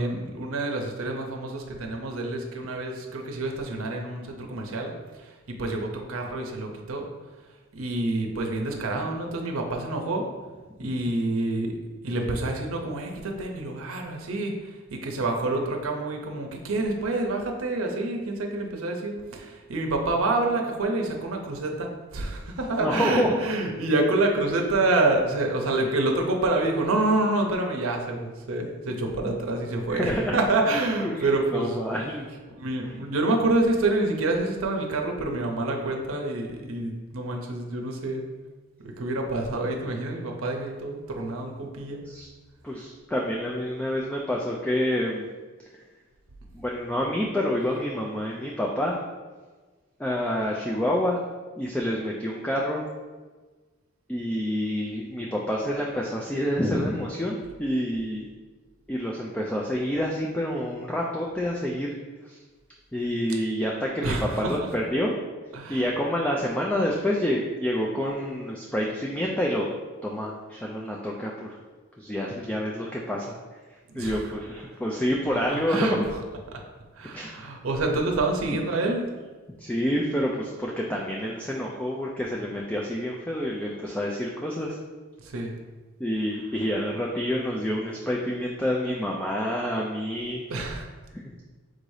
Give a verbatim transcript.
Una de las historias más famosas que tenemos de él es que una vez creo que se iba a estacionar en un centro comercial y pues llegó otro carro y se lo quitó. Y pues bien descarado, ¿no? Entonces mi papá se enojó y, y le empezó a decir, no, como, eh, quítate de mi lugar, así. Y que se bajó el otro acá muy como, ¿qué quieres, pues? Bájate, así, quién sabe qué le empezó a decir. Y mi papá va a abrir la cajuela y sacó una cruceta. No. Y ya con la cruceta, se, o sea, el, el otro compa la vio y dijo, no, no, no, no, espérame, ya se, se, se echó para atrás y se fue. Pero pues, mi, yo no me acuerdo de esa historia, ni siquiera sé si estaba en el carro, pero mi mamá la cuenta y, y no manches, yo no sé qué hubiera pasado ahí. ¿Te imaginas mi papá de que todo tronado en copillas? Pues también a mí una vez me pasó que, bueno, no a mí, pero iba mi mamá y mi papá a Chihuahua y se les metió un carro y mi papá se la empezó así de hacer la emoción y, y los empezó a seguir así, pero un ratote a seguir, y ya hasta que mi papá los perdió y ya como la semana después llegó con spray pimienta y lo toma, echarle una toca, pues ya, ya ves lo que pasa. Y yo, pues, pues sí, por algo. O sea, entonces estaban siguiendo a él. Sí, pero pues porque también él se enojó porque se le metió así bien feo y le empezó a decir cosas. Sí. Y, y al ratillo nos dio un spray pimienta a mi mamá, a mí.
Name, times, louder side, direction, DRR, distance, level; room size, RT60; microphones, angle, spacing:
voice 1, 0.0-5.3 5.6-7.0 7.7-10.3 10.8-11.7 12.0-32.1 32.5-38.3 38.8-42.0 64.0-64.7 65.5-65.8 73.9-74.3 75.5-76.0 77.0-79.0 85.2-85.6 90.5-90.9, right 2 dB, 75° right, 2 dB, 0.6 m, -27 dB
voice 2, 22.8-23.4 29.2-29.3 29.9-30.4 31.0-32.3 42.1-42.3 42.6-45.3 46.5-49.0 50.0-51.2 51.6-52.8 54.1-58.3 58.9-61.9 62.2-62.4 62.9-65.1 65.7-69.7 70.0-71.6 72.0-73.3 73.9-76.0 77.1-77.3 79.6-84.8 86.0-90.4 91.1-91.2, equal, 5° left, -2 dB, 0.3 m, -28 dB
3.8 x 2.7 x 4.7 m, 1.3 s
head